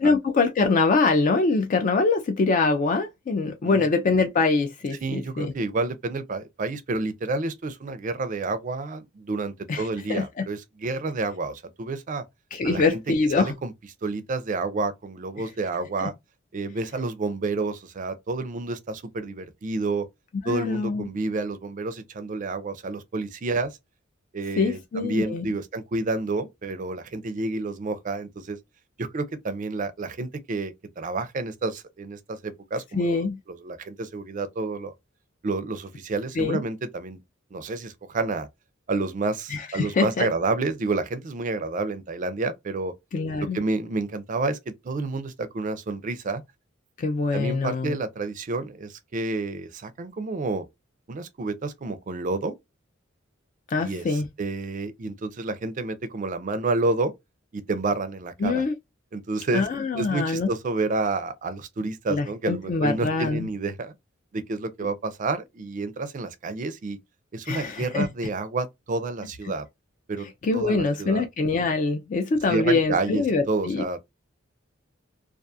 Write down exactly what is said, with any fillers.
Era un poco al carnaval, ¿no? ¿El carnaval no se tira agua? En bueno, depende del país, sí, Sí, sí, yo creo sí. que igual depende del pa país, pero literal esto es una guerra de agua durante todo el día, pero es guerra de agua, o sea, tú ves a Qué a la gente que sale divertido. con pistolitas de agua, con globos de agua, eh, ves a los bomberos, o sea, todo el mundo está superdivertido, todo el mundo Claro. convive, a los bomberos echándole agua, o sea, los policías, Sí, eh, también, sí. digo, están cuidando, pero la gente llega y los moja, entonces, yo creo que también la la gente que que trabaja en estas en estas épocas, como Sí, los la gente de seguridad, todo lo lo los oficiales, sí. seguramente también, no sé si escojan a a los más a los más agradables. Digo, la gente es muy agradable en Tailandia, pero lo que Claro, me me encantaba es que todo el mundo está con una sonrisa. qué También parte de bueno. la tradición es que sacan como unas cubetas como con lodo Ah, y, sí. este, y entonces la gente mete como la mano al lodo y te embarran en la cara. Mm, Entonces, es muy ah, no, chistoso ver a a los turistas, la ¿no? Que a lo gente mejor y no tienen embarrada. idea de qué es lo que va a pasar, y entras en las calles y es una guerra de agua toda la ciudad, pero Qué toda la bueno, suena ciudad. genial. Eso Cierran también, suena calles y todo, o divertido. sea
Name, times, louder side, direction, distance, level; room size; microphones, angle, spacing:
voice 1, 0.0-5.5 9.7-10.5 12.5-13.5 16.0-16.1 20.4-21.1 24.6-25.5 32.9-33.4 36.4-36.6 39.5-40.3 43.1-43.6 47.0-48.0 53.7-54.3 58.4-58.7 59.5-60.5 62.1-63.5 67.5-68.1 70.4-73.8, left 3 dB, 40° left, 0.3 m, -24 dB
voice 2, 5.0-12.2 12.6-13.0 13.4-13.7 14.0-16.1 16.5-20.1 20.5-23.7 24.3-28.6 29.0-34.9 35.4-37.2 37.5-38.5 38.9-42.9 43.5-44.6 44.8-46.4 47.3-50.6 51.1-52.5 53.8-54.1 54.4-57.1 57.5-58.6 59.1-59.6 59.9-63.9 64.3-67.0 67.3-69.7 70.1-70.3 70.5-71.3 72.5-74.0, right 3 dB, 40° right, 0.4 m, -29 dB
2.4 x 2.3 x 2.6 m
head